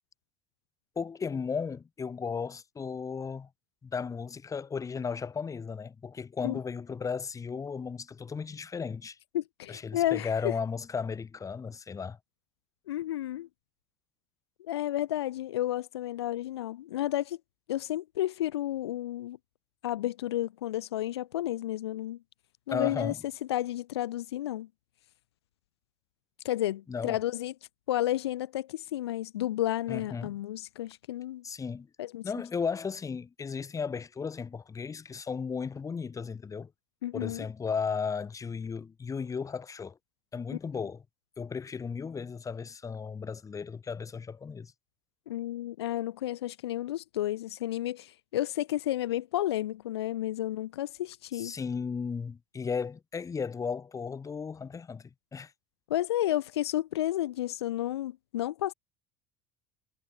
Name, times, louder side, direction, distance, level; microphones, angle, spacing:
voice 1, 1.0-3.5 3.8-9.2 9.7-12.2 22.7-23.2 26.9-27.2 29.9-30.3 31.4-31.9 32.2-36.7 37.1-40.0 40.3-41.0 41.4-44.7 51.3-55.5, left 5 dB, 25° left, 0.9 m, -35 dB
voice 2, 9.3-10.5 12.9-13.5 14.6-17.4 17.7-19.4 19.8-22.2 22.7-23.1 23.5-24.7 26.4-27.5 27.9-31.4 32.0-32.3 37.0-37.5 45.3-51.5 55.9-58.7, left 13 dB, 85° left, 0.5 m, -31 dB
hypercardioid pair, 70°, 13 cm